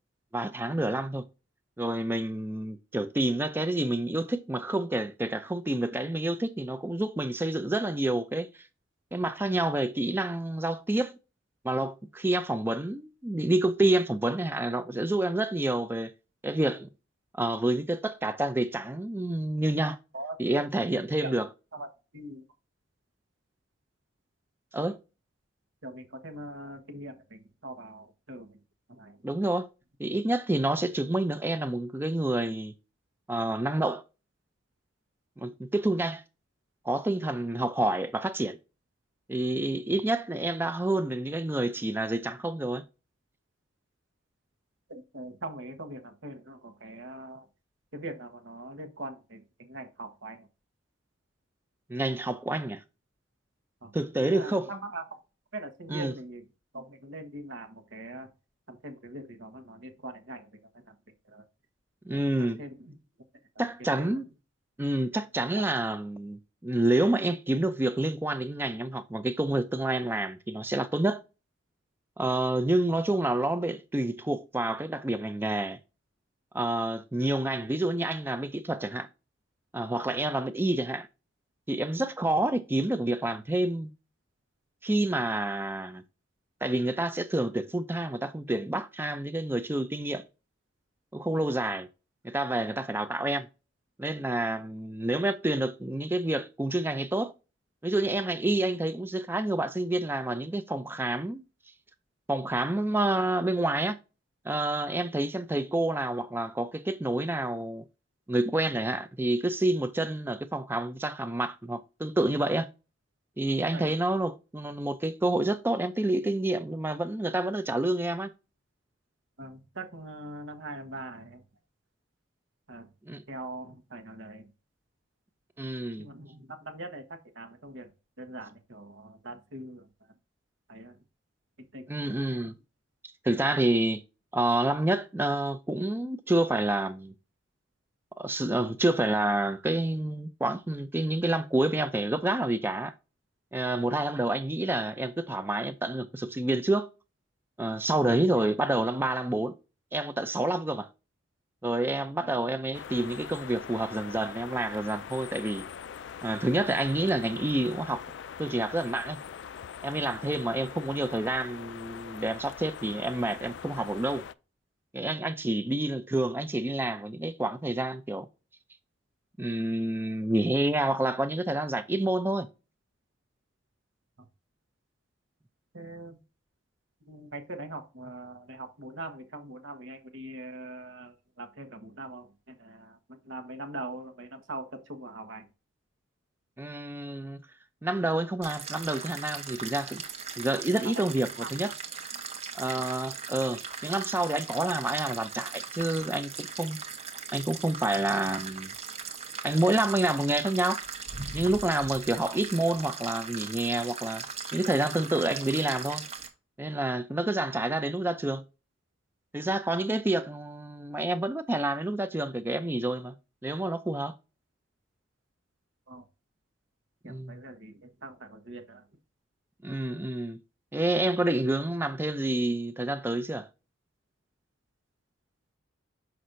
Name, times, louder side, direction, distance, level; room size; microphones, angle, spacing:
voice 1, 0.3-1.3 1.8-8.5 9.1-11.1 11.6-16.1 16.4-16.9 17.4-20.0 20.4-21.5 24.7-25.0 29.2-29.7 30.0-32.7 33.3-34.0 35.4-36.2 36.8-38.6 39.3-42.8 51.9-52.8 53.9-54.7 55.9-56.1 62.1-62.6 63.6-64.2 64.8-71.2 72.2-75.8 76.5-79.1 79.7-81.1 81.7-83.9 84.8-86.0 86.6-90.2 91.1-91.9 92.2-93.5 94.0-97.3 97.8-101.4 102.3-104.0 104.4-107.8 108.3-112.7 113.4-118.3 123.1-123.2 125.6-126.0 131.9-132.5 133.0-134.0 134.3-137.1 138.2-142.9 143.5-146.9 147.6-149.5 149.9-150.9 151.6-155.6 156.2-158.0 158.4-159.2 159.8-164.2 164.9-168.3 169.4-172.5 186.6-187.4 187.8-190.0 190.3-191.7 192.5-196.8 197.3-198.7 199.4-200.8 201.3-204.2 204.5-206.0 206.6-208.4 209.3-213.1 213.4-214.1 217.0-217.4 219.6-220.4 220.7-223.5, right 1 dB, 10° right, 0.4 m, -28 dB
voice 2, 20.1-20.6 21.2-21.3 21.7-22.5 25.8-28.6 28.9-29.2 44.9-47.5 47.9-50.5 53.8-55.2 55.5-56.4 56.7-58.3 58.7-60.9 61.2-61.4 62.1-63.0 63.5-64.2 65.5-65.6 113.7-113.9 119.4-121.4 122.7-122.9 123.3-124.5 126.0-127.9 128.2-129.9 130.7-131.0 131.6-131.8 132.4-132.5 148.1-148.5 175.7-176.2 177.1-185.5 190.8-190.9 191.4-191.7 192.6-192.7 215.9-216.1 217.0-218.8, right 2 dB, 70° right, 1.2 m, -42 dB
Forest atmos, 152.7-164.3, left 8 dB, 60° left, 0.3 m, -42 dB
sound 1, 188.4-206.3, right 5 dB, 30° right, 1.0 m, -39 dB
6.1 x 5.9 x 2.6 m
head